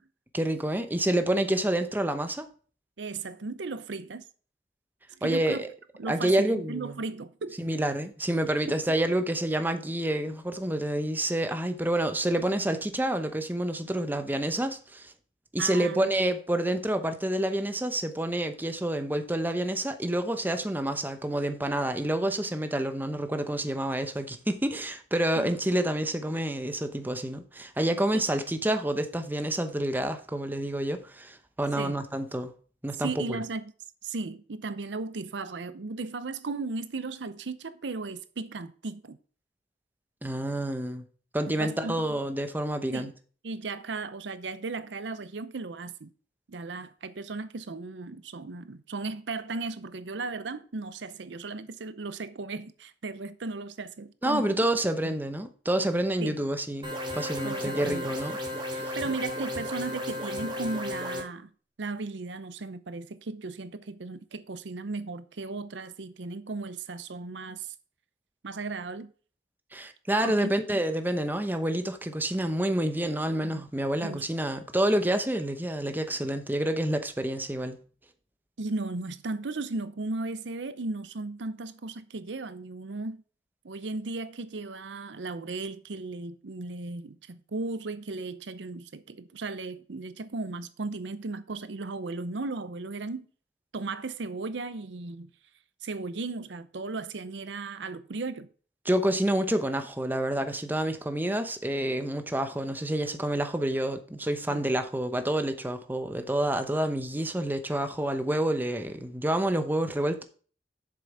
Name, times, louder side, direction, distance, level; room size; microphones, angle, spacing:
voice 1, 0.3-2.5 5.2-5.7 6.1-6.9 7.6-15.1 15.5-32.5 32.8-33.4 40.2-41.0 41.3-43.1 54.2-58.4 58.8-58.9 69.7-77.8 98.9-110.2, right 1 dB, 10° right, 0.8 m, -28 dB
voice 2, 3.0-4.2 5.2-5.6 6.0-7.6 8.7-8.8 15.6-16.1 25.4-25.5 28.1-28.2 31.8-32.0 33.0-33.7 34.0-39.2 41.5-42.2 42.9-43.1 43.4-46.1 46.5-54.6 55.0-55.2 56.2-56.4 57.4-58.2 58.9-61.5 61.8-67.7 68.4-69.1 70.2-70.5 73.4-73.6 74.0-74.2 78.6-83.2 83.6-93.3 93.7-95.3 95.8-98.5 104.5-104.6, right 3 dB, 80° right, 0.7 m, -36 dB
sound 1, 56.8-61.2, left 1 dB, 30° right, 2.5 m, -34 dB
7.7 x 6.9 x 4.8 m
head